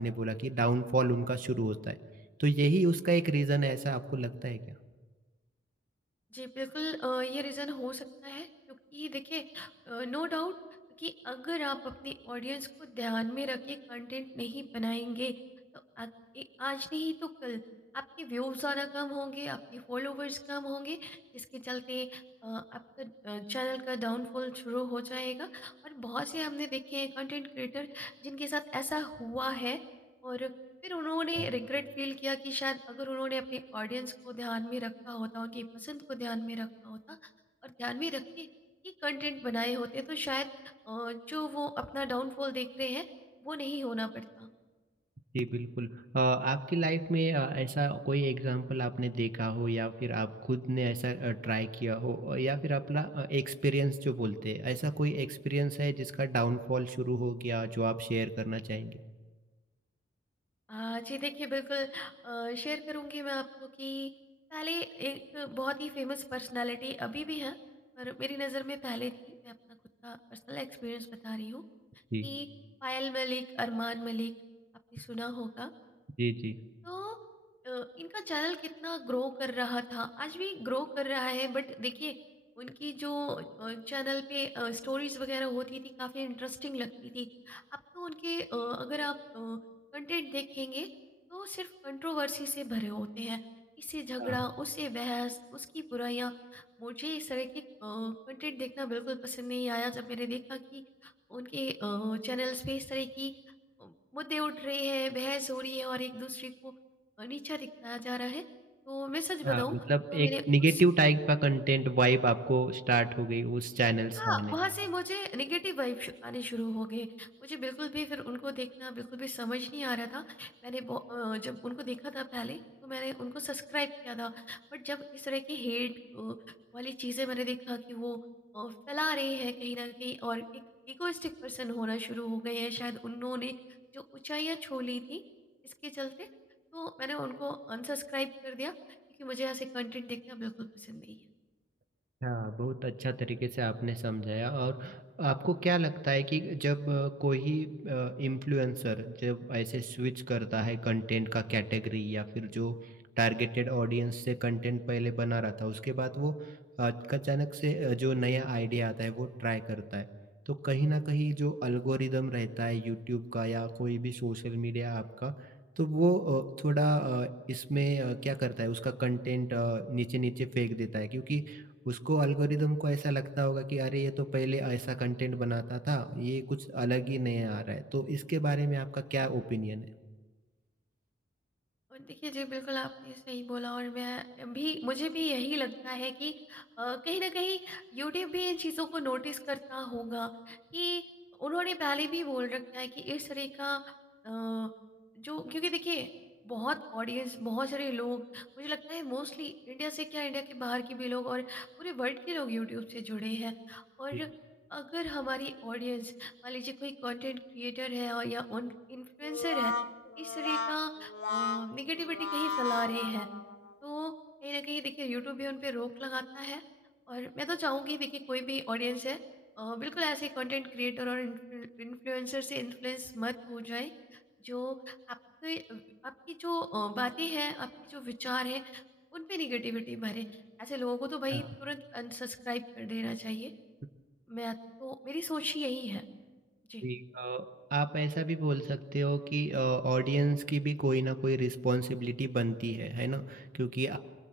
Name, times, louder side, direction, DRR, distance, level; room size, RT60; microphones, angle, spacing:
voice 1, 0.0-2.0 2.4-4.8 31.3-31.5 45.3-45.9 46.1-59.0 72.1-72.3 76.2-76.6 94.2-94.4 109.4-114.5 142.2-152.8 153.2-160.1 160.5-165.3 165.8-179.9 204.1-204.2 231.3-231.5 236.8-237.4 237.7-244.0, right 2 dB, 45° right, 10 dB, 1.0 m, -30 dB
voice 2, 6.3-8.5 8.9-10.5 11.0-15.3 16.0-17.6 17.9-29.8 30.2-30.5 30.8-37.2 37.6-38.5 38.8-40.5 40.9-43.0 43.4-44.5 60.7-64.1 64.5-67.6 68.0-69.5 70.0-71.6 72.2-72.5 72.8-74.3 74.9-75.7 76.8-77.2 77.6-82.1 82.6-89.6 89.9-90.9 91.3-93.4 93.8-103.3 103.8-106.7 107.2-108.4 108.9-109.7 110.1-110.4 110.7-110.8 114.2-126.4 126.7-128.2 128.5-130.4 130.9-133.5 133.9-135.2 135.6-136.3 136.7-138.7 139.2-141.2 181.9-191.0 191.4-193.8 194.2-194.7 195.2-196.1 196.4-204.3 204.7-209.7 210.2-213.3 213.8-214.1 214.4-216.6 217.1-219.2 219.6-225.2 225.4-228.8 229.1-230.3 230.6-233.5 234.3-236.0 236.7-236.8, left 1 dB, 10° left, 7 dB, 1.3 m, -37 dB
Brass instrument, 209.2-213.7, left 5 dB, 60° left, 0.9 m, -34 dB
25.0 x 22.5 x 7.5 m, 1.3 s
head